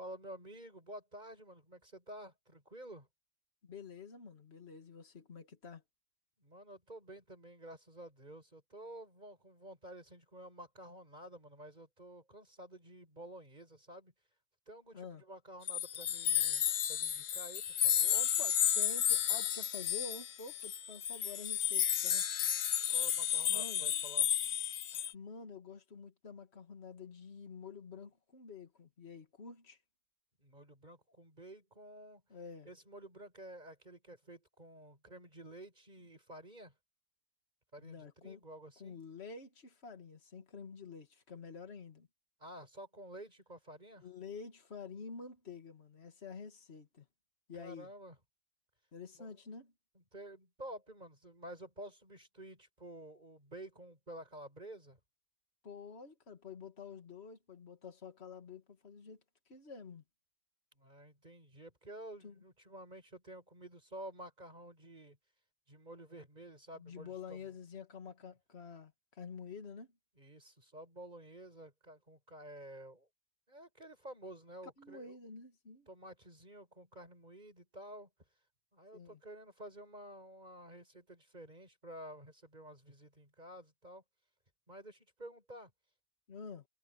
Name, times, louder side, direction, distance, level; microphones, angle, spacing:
voice 1, 0.0-3.1 6.4-14.1 14.7-16.6 16.9-18.2 22.9-24.3 30.4-32.2 32.6-36.7 37.7-39.0 42.4-44.1 47.5-48.2 49.1-49.3 49.9-55.0 60.7-65.2 65.7-67.6 70.1-73.1 73.5-75.2 75.9-78.1 78.7-84.0 84.7-85.7, right 1 dB, 20° right, 6.8 m, -51 dB
voice 2, 3.6-5.8 14.9-15.2 18.1-22.3 23.5-23.9 24.9-29.8 32.3-32.7 37.8-38.4 38.8-42.1 44.0-47.1 47.5-47.9 48.9-49.7 55.6-59.2 59.5-60.0 62.2-62.4 66.7-69.9 74.8-75.9 78.9-79.2 86.3-86.7, left 5 dB, 35° left, 2.3 m, -49 dB
sound 1, 15.7-25.1, left 10 dB, 55° left, 1.0 m, -32 dB
omnidirectional pair, 2.0 m